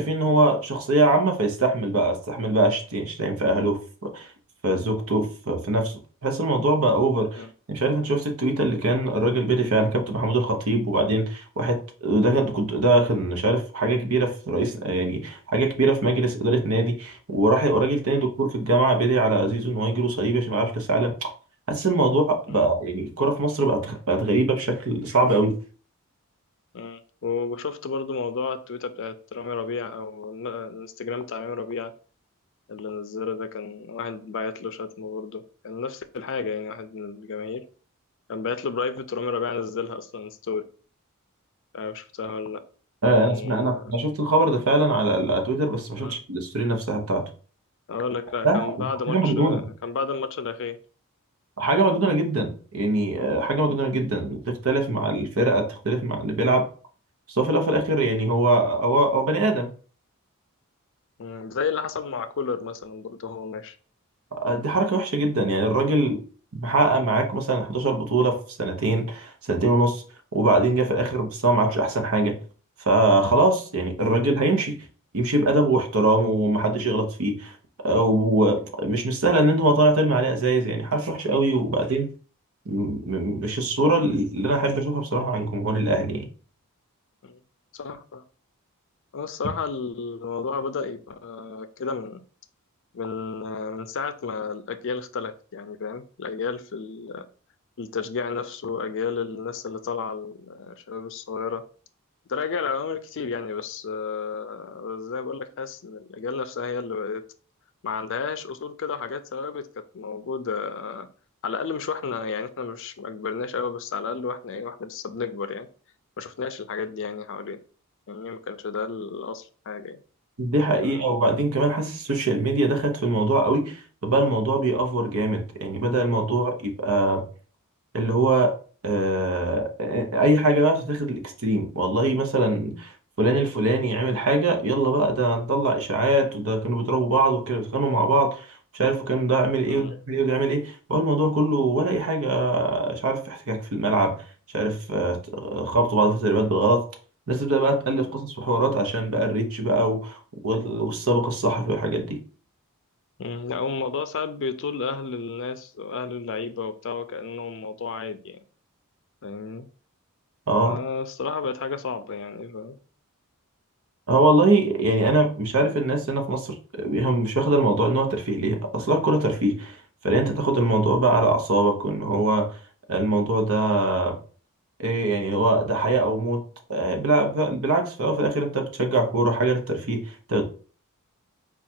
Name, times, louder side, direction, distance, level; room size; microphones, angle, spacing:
voice 1, 0.0-4.3 4.6-21.3 21.7-25.5 43.0-47.3 48.4-48.7 49.1-49.7 51.6-56.7 57.3-59.7 64.4-66.2 66.5-70.0 70.3-72.4 72.8-74.8 75.1-77.5 77.8-82.1 82.7-86.3 120.4-127.2 127.9-128.6 128.8-132.9 133.2-144.2 144.5-146.9 147.3-152.2 160.5-160.8 164.1-169.8 170.0-172.5 172.9-174.2 174.8-176.4 176.7-180.4, right 2 dB, 70° right, 0.9 m, -22 dB
voice 2, 26.7-31.9 32.7-37.6 38.3-40.7 41.7-42.6 43.1-43.8 46.0-46.2 47.9-50.8 61.2-63.8 87.2-87.4 87.7-88.2 89.1-92.2 92.9-97.3 97.8-101.6 102.3-107.2 107.8-109.7 109.9-111.1 111.4-115.7 116.2-117.6 118.1-120.0 120.8-121.1 139.7-139.9 148.0-148.2 153.2-158.4 159.2-159.7 160.6-162.8, left 5 dB, 60° left, 0.5 m, -31 dB
4.7 x 2.4 x 4.3 m
head